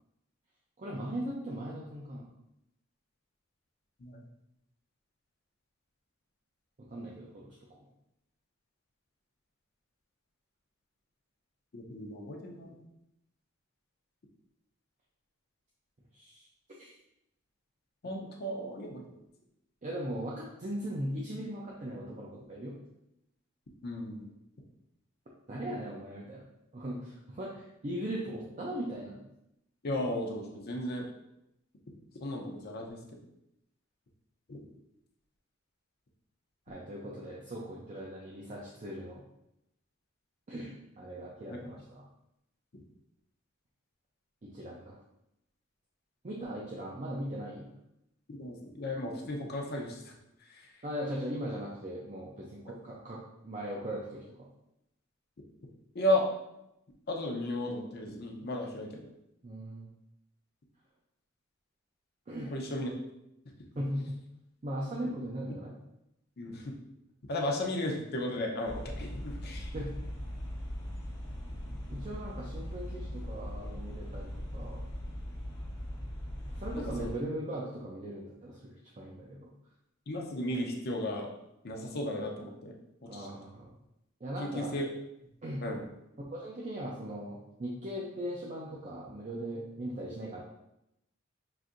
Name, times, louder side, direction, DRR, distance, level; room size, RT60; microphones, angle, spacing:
voice 1, 0.8-2.3 6.9-7.6 16.1-16.4 19.8-22.7 25.5-26.5 26.7-29.2 36.7-39.2 40.5-42.0 44.4-45.0 46.2-47.7 50.8-54.2 59.4-59.9 62.3-62.5 63.8-64.2 64.6-65.7 69.7-69.9 71.9-74.9 76.5-79.5 83.0-83.7 84.2-84.8 85.4-85.6 86.3-90.4, right 1 dB, 35° right, -4 dB, 0.5 m, -39 dB
voice 2, 11.7-12.7 18.0-19.0 23.8-24.3 29.8-31.1 32.2-33.0 34.5-34.6 41.5-41.6 48.3-50.1 50.5-50.7 55.9-56.3 57.1-59.1 62.5-62.9 66.4-66.7 67.2-69.7 76.7-77.1 80.1-81.3 81.6-82.7 83.0-83.3 84.4-84.9 85.6-85.8, left 1 dB, 50° left, 1 dB, 0.6 m, -34 dB
sound 1, 68.7-77.2, equal, 15° left, 1.0 m, -40 dB
5.8 x 2.6 x 2.5 m, 0.84 s
head